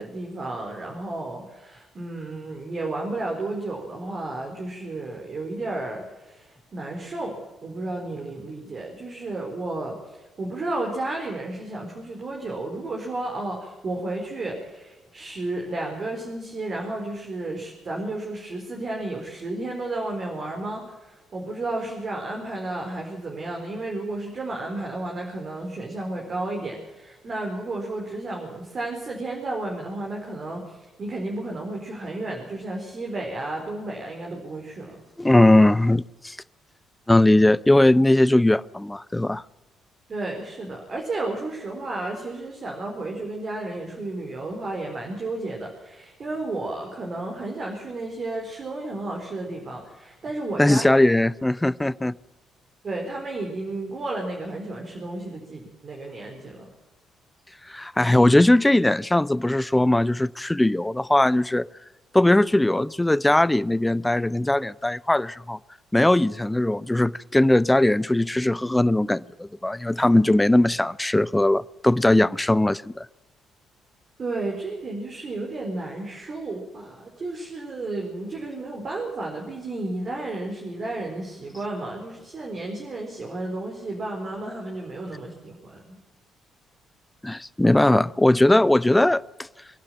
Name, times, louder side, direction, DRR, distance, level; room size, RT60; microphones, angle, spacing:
voice 1, 0.0-35.0 40.1-50.9 52.8-56.7 74.2-85.8, right 2 dB, 45° right, -1 dB, 4.3 m, -32 dB
voice 2, 35.2-36.4 37.1-39.4 50.6-52.1 57.7-61.7 62.1-65.6 65.9-73.1 87.2-89.5, left 1 dB, 10° left, 21 dB, 0.6 m, -19 dB
24.5 x 11.5 x 9.0 m, 1.1 s
hypercardioid pair, 45°, 0 cm